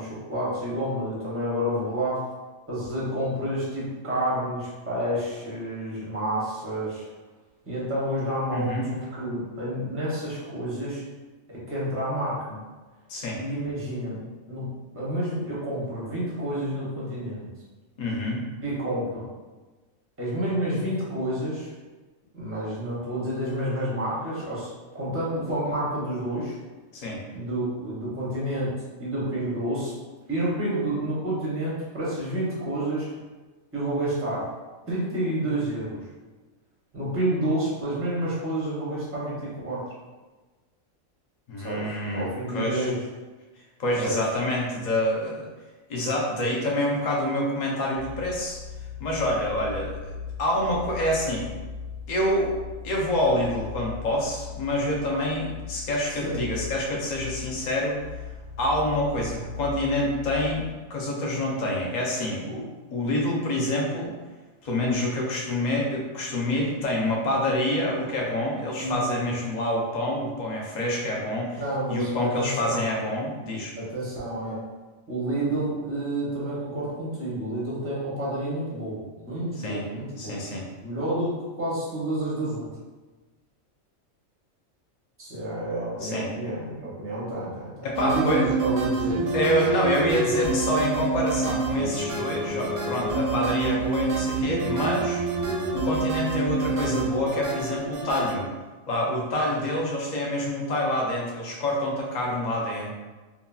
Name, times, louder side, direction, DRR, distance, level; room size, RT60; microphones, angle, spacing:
voice 1, 0.0-2.2 2.7-7.0 7.7-11.0 11.5-12.6 13.4-14.2 14.5-14.7 14.9-17.5 18.6-19.2 20.2-21.7 22.3-24.7 24.9-26.5 27.3-28.7 29.0-29.9 30.3-33.1 33.7-34.5 34.9-36.0 36.9-39.8 41.6-43.0 44.0-44.2 56.2-56.4 68.8-69.3 71.6-72.8 73.7-74.6 75.1-80.4 80.8-82.7 85.2-89.2, right 1 dB, 15° right, -7 dB, 0.5 m, -29 dB
voice 2, 8.5-8.9 13.1-13.4 18.0-18.4 26.9-27.2 41.5-42.3 42.5-42.9 43.8-45.5 45.9-48.6 49.0-50.1 50.4-51.5 52.1-52.5 52.8-58.0 58.6-64.1 64.6-71.6 71.9-73.7 79.6-79.8 80.2-80.7 86.0-86.3 87.8-88.5 89.2-95.2 95.7-98.5 98.9-102.9, left 1 dB, 60° left, -2 dB, 0.4 m, -27 dB
sound 1, 48.0-60.7, left 5 dB, 90° left, 1.0 m, -39 dB
sound 2, 87.9-98.3, right 3 dB, 60° right, 0.7 m, -27 dB
2.8 x 2.6 x 2.2 m, 1.2 s
omnidirectional pair, 1.4 m